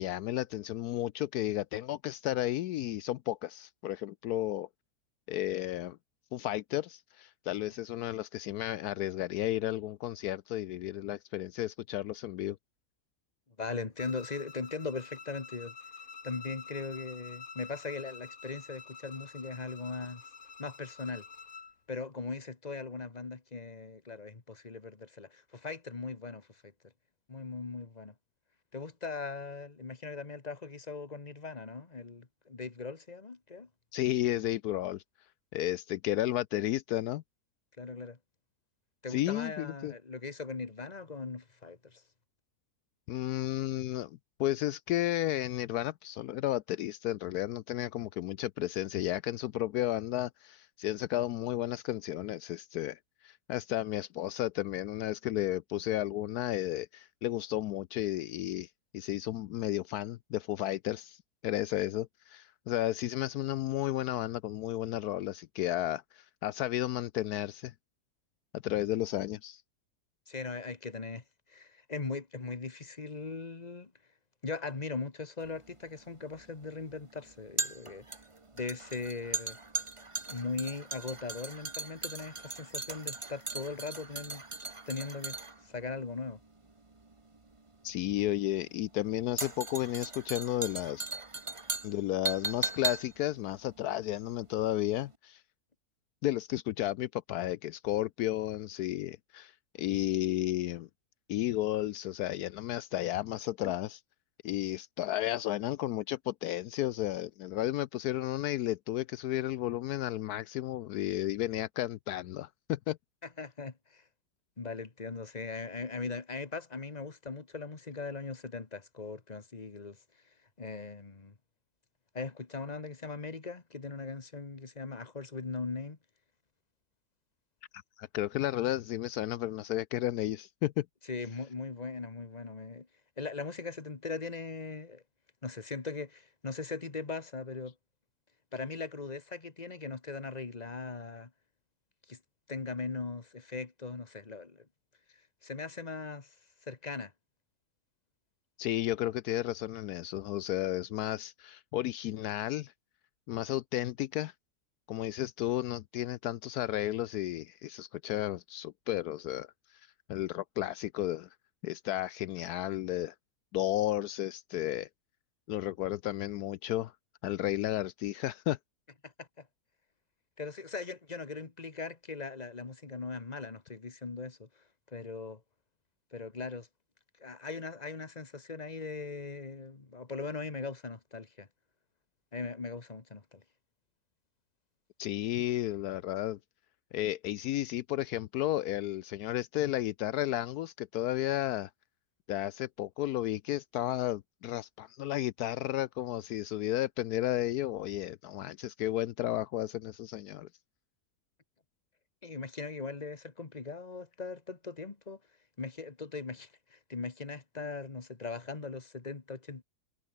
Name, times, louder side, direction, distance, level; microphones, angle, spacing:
voice 1, 0.0-4.7 5.3-6.0 6.3-12.6 33.9-35.0 35.5-37.2 39.1-39.9 43.1-67.7 68.5-69.6 87.8-91.0 91.8-95.4 96.2-99.5 99.8-100.9 101.3-104.0 104.4-113.0 128.0-130.9 148.6-152.7 153.3-154.3 154.9-159.5 160.1-161.3 161.6-163.1 163.5-164.9 165.5-166.9 167.2-168.6 185.0-186.4 186.9-191.7 192.3-200.5, left 14 dB, 80° left, 1.1 m, -33 dB
voice 2, 13.6-15.8 16.2-20.2 20.6-21.2 21.9-26.7 27.3-28.1 28.7-33.7 37.8-38.2 39.0-42.0 70.3-71.2 71.5-73.9 74.4-78.2 78.5-79.6 80.3-84.4 84.9-85.4 85.6-86.4 113.4-114.0 114.6-120.0 120.6-121.3 122.1-126.0 131.1-132.9 133.2-135.0 135.4-137.7 138.5-141.3 142.1-142.2 142.5-144.7 145.4-146.3 146.7-147.1 169.0-169.5 170.4-174.5 174.9-175.4 176.1-176.7 177.2-181.5 182.3-183.4 202.2-205.2 205.6-209.6, left 4 dB, 25° left, 1.7 m, -39 dB
Bowed string instrument, 14.0-21.7, left 5 dB, 65° left, 2.3 m, -48 dB
sound 1, 75.4-94.7 95.0-95.1, right 3 dB, 20° right, 1.4 m, -38 dB
omnidirectional pair, 1.6 m